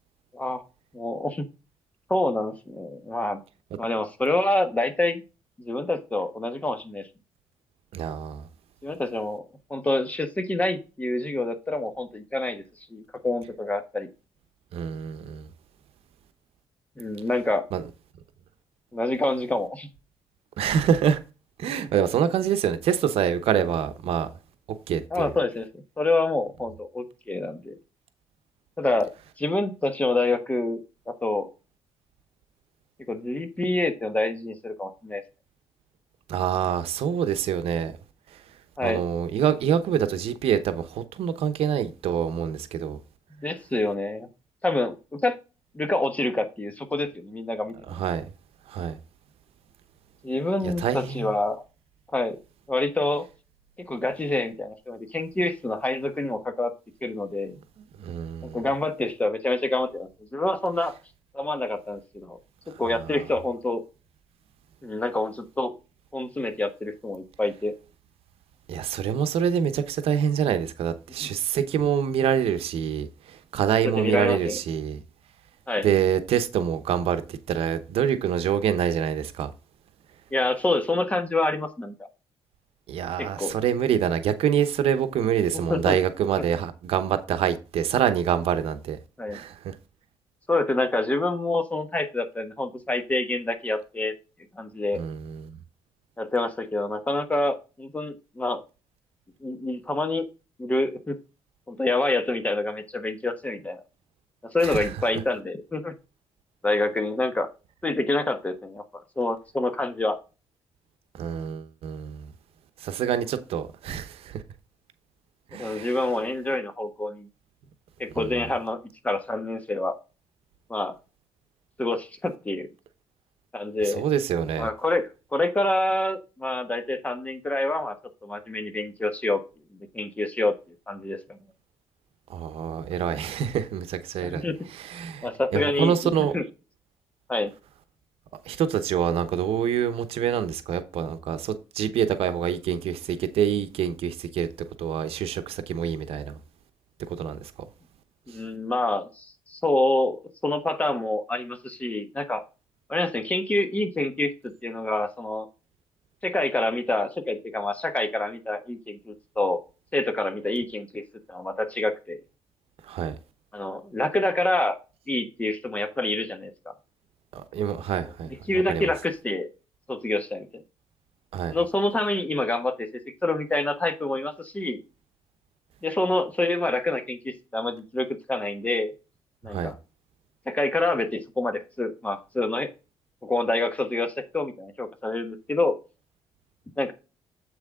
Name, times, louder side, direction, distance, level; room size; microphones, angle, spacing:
voice 1, 0.9-1.5 2.1-3.4 3.8-5.2 5.6-7.1 8.8-9.4 9.7-12.6 12.9-14.1 17.0-17.6 18.9-19.9 21.8-21.9 25.1-27.7 28.8-29.1 29.4-30.8 31.1-31.5 33.1-35.2 38.8-39.0 43.4-44.3 44.6-45.4 45.7-48.0 50.2-51.6 52.1-52.4 52.7-53.2 53.8-56.7 57.0-57.6 58.4-60.9 61.3-62.4 62.8-63.8 64.8-65.7 66.1-67.7 71.2-71.3 73.8-74.6 75.7-75.9 80.3-81.9 83.2-83.5 85.5-86.0 86.4-86.5 89.2-89.4 90.5-94.1 94.5-95.0 96.2-98.6 99.4-100.2 100.6-101.2 101.7-103.8 104.4-105.9 106.6-107.5 107.8-108.8 109.2-110.2 115.6-117.3 118.0-118.8 119.0-120.0 120.7-120.9 121.8-122.7 123.5-124.1 124.6-128.0 128.2-129.4 129.9-130.5 130.9-131.4 134.2-134.6 135.2-136.0 136.3-136.4 137.3-137.5 148.3-152.4 152.9-155.5 156.2-159.6 159.9-161.0 161.3-162.2 163.5-164.8 165.1-166.5 168.5-169.5 169.9-170.6 171.5-172.9 173.2-174.8 175.8-178.9 179.4-179.8 180.5-182.7 183.2-185.8 186.8-186.9, left 2 dB, 15° left, 1.2 m, -27 dB
voice 2, 7.9-8.5 14.7-15.5 17.7-17.8 20.6-21.2 21.6-24.3 24.9-25.3 36.3-37.9 38.8-43.0 47.9-48.2 48.7-49.0 50.6-51.3 58.0-58.6 68.7-75.0 75.8-79.5 82.9-89.0 89.3-89.7 94.9-95.6 104.6-104.9 111.2-112.3 112.8-114.4 115.5-116.0 118.2-118.4 123.8-124.7 132.3-134.4 134.7-136.4 138.5-144.5 144.8-146.4 147.1-147.5 162.9-163.2 167.3-168.3 168.7-168.9 171.3-171.6 179.5-179.7, right 8 dB, 80° right, 0.9 m, -26 dB
7.6 x 6.2 x 3.7 m
cardioid pair, 135°, 10 cm